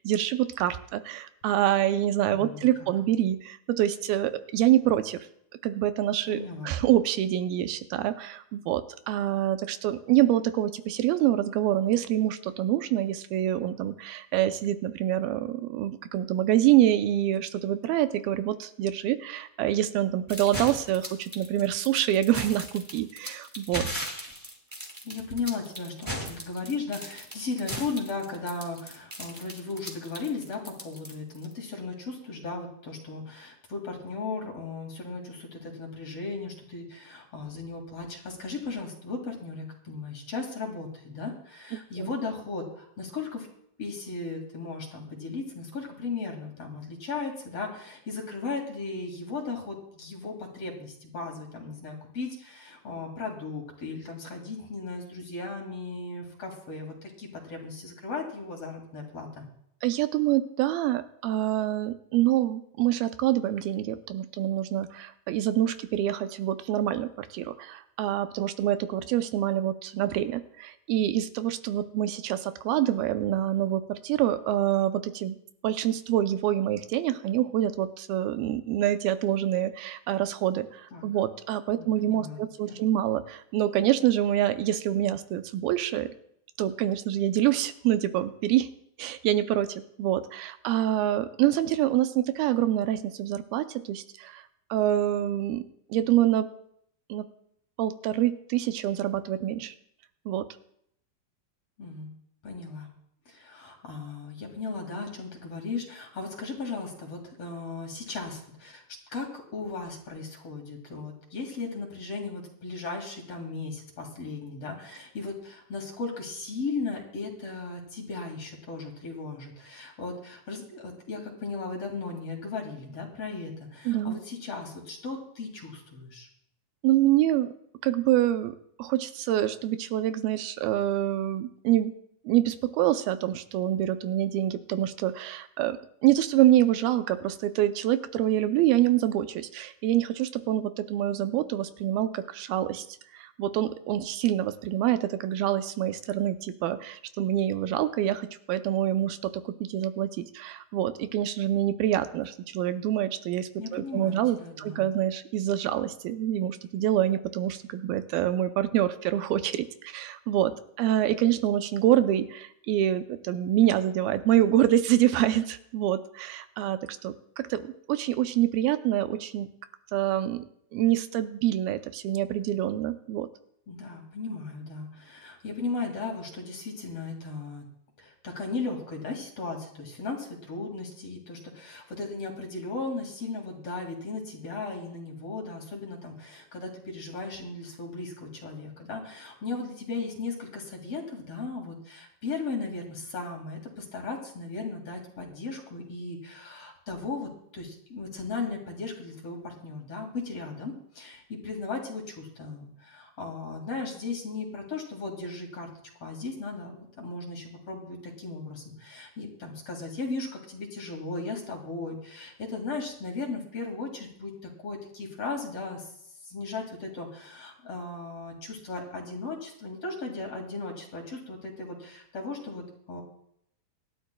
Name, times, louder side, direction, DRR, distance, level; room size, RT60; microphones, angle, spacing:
voice 1, 0.0-5.3 5.6-23.9 41.7-42.1 59.8-75.4 75.6-86.1 86.6-88.7 89.0-94.4 94.7-96.5 97.1-97.3 97.8-99.7 100.3-100.5 123.9-124.2 126.8-127.5 127.8-131.9 132.3-142.9 143.1-169.5 169.9-170.5 170.7-173.3, right 13 dB, 85° right, 10 dB, 2.5 m, -26 dB
voice 2, 2.3-2.6 6.3-6.7 25.0-43.5 43.8-59.5 80.9-81.0 81.8-82.8 101.8-102.1 102.4-102.9 103.3-108.8 109.1-126.3 153.6-154.9 173.7-177.6 178.0-205.7 206.0-215.9 216.2-223.0, left 4 dB, 45° left, 1 dB, 2.8 m, -36 dB
sound 1, 20.3-31.5, equal, 10° right, 1.2 m, -37 dB
26.0 x 12.0 x 2.2 m, 0.72 s
omnidirectional pair, 4.3 m